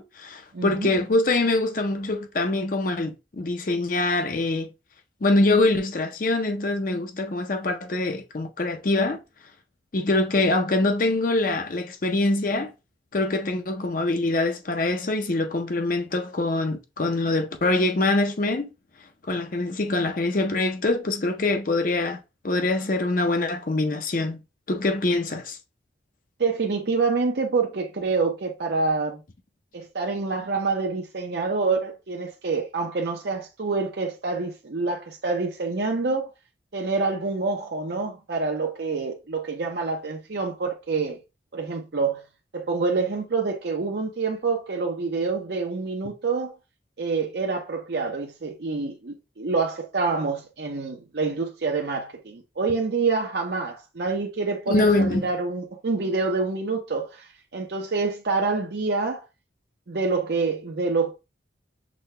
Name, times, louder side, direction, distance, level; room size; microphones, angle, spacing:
voice 1, 0.0-4.7 5.2-9.2 9.9-12.7 13.1-18.7 19.3-24.4 24.7-25.6 54.7-55.3, left 2 dB, 45° left, 0.6 m, -24 dB
voice 2, 0.5-0.9 26.4-29.2 29.7-36.3 36.7-41.2 41.5-42.2 42.5-46.5 47.0-59.2 59.9-61.1, right 4 dB, 60° right, 0.6 m, -27 dB
6.1 x 2.2 x 3.2 m
head